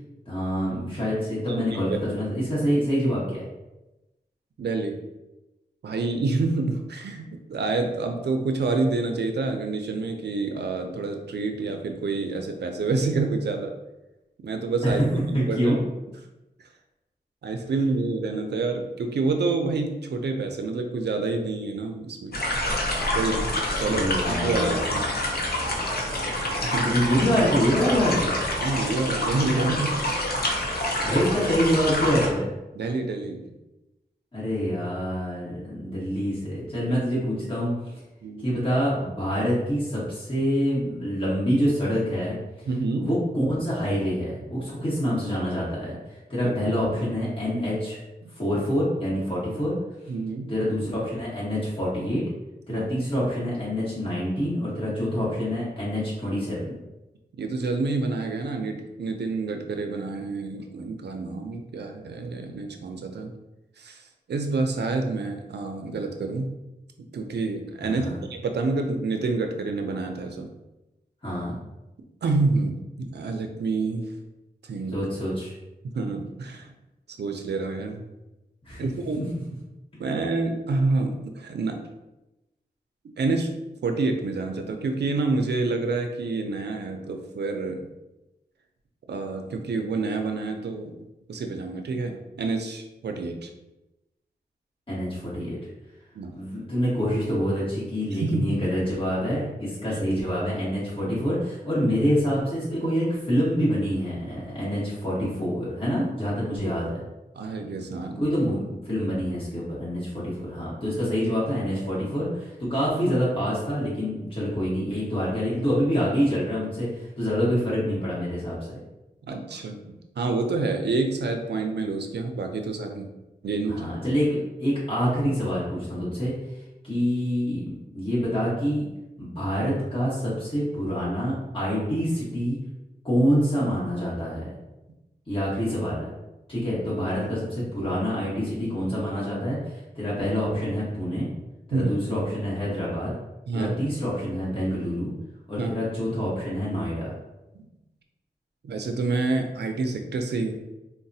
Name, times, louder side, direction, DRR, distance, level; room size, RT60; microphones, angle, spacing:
voice 1, 0.3-3.5 14.8-14.9 15.3-15.9 23.9-24.9 26.8-28.4 31.0-32.5 34.3-37.7 38.4-42.4 43.0-48.0 48.4-49.7 50.5-52.2 52.7-56.7 67.8-68.2 71.2-71.6 74.9-75.5 78.6-78.9 94.9-95.6 96.3-107.0 108.1-118.8 123.6-126.3 126.8-128.9 129.2-132.6 133.0-134.5 135.3-136.1 136.5-141.3 141.7-143.1 143.5-145.1 145.5-147.1, equal, 30° left, -8 dB, 1.3 m, -26 dB
voice 2, 1.5-2.0 4.6-5.0 5.8-13.7 14.4-15.0 15.5-15.8 17.4-22.4 23.1-25.1 26.7-27.0 28.6-30.0 32.7-33.5 38.2-38.5 42.7-43.1 46.4-46.5 48.2-48.3 50.1-50.5 52.7-52.9 57.4-63.3 63.8-66.5 67.1-70.5 72.2-74.1 74.6-75.0 75.8-76.7 77.2-78.0 78.8-79.3 80.0-81.8 83.2-83.5 83.8-87.9 89.1-91.0 91.3-93.5 96.1-96.4 98.2-98.5 107.4-108.3 119.3-123.1 123.4-123.9 141.7-141.9 143.5-143.8 145.6-145.7 147.5-147.7 148.6-150.5, right 3 dB, 80° right, 4 dB, 0.4 m, -28 dB
sound 1, 22.3-32.3, left 1 dB, 65° left, 0.6 m, -27 dB
3.9 x 2.1 x 2.7 m, 0.99 s
cardioid pair, 55°, 17 cm